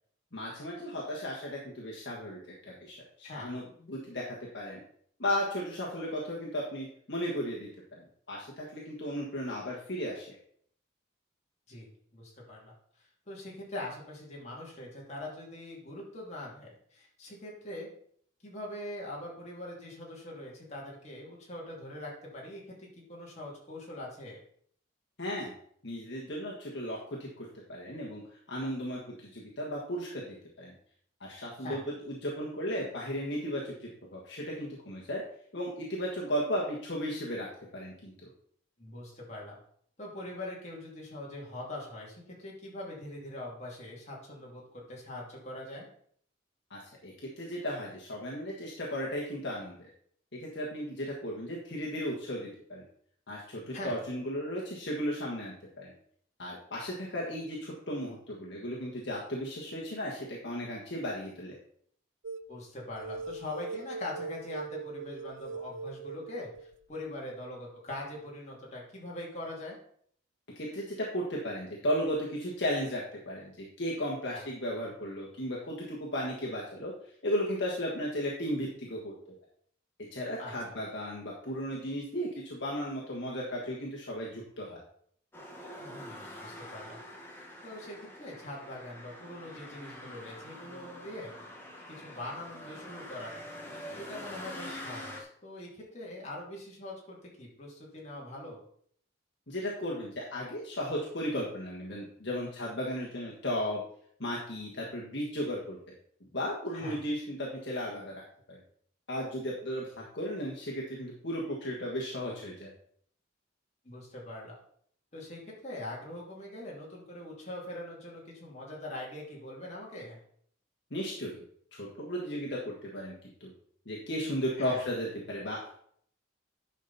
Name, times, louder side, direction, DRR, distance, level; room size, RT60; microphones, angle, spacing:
voice 1, 0.3-4.2 4.5-4.8 5.2-8.0 8.3-10.3 25.2-25.5 25.8-30.7 31.2-35.2 35.5-37.5 37.7-38.3 46.7-49.9 50.3-52.8 53.3-55.9 56.4-61.6 70.5-76.9 77.2-79.1 80.1-84.8 99.5-103.8 104.2-105.8 106.3-108.1 108.5-108.6 109.1-112.7 120.9-121.4 121.7-123.5 123.8-125.6, equal, 55° left, -3 dB, 1.6 m, -35 dB
voice 2, 11.7-12.7 13.0-17.9 18.4-24.4 31.6-31.8 38.8-39.6 40.0-45.9 53.7-54.0 62.5-69.8 74.3-74.4 80.4-80.5 85.8-87.0 87.6-91.4 91.9-98.6 106.7-107.0 113.8-114.6 115.1-120.2 124.6-124.8, left 1 dB, 35° left, -4 dB, 2.8 m, -42 dB
sound 1, 62.2-62.5 63.0-66.8, right 4 dB, 65° right, 0.4 m, -41 dB
sound 2, 85.3-95.2, left 1 dB, 10° left, 1.4 m, -45 dB
10.0 x 5.7 x 4.2 m, 0.62 s
head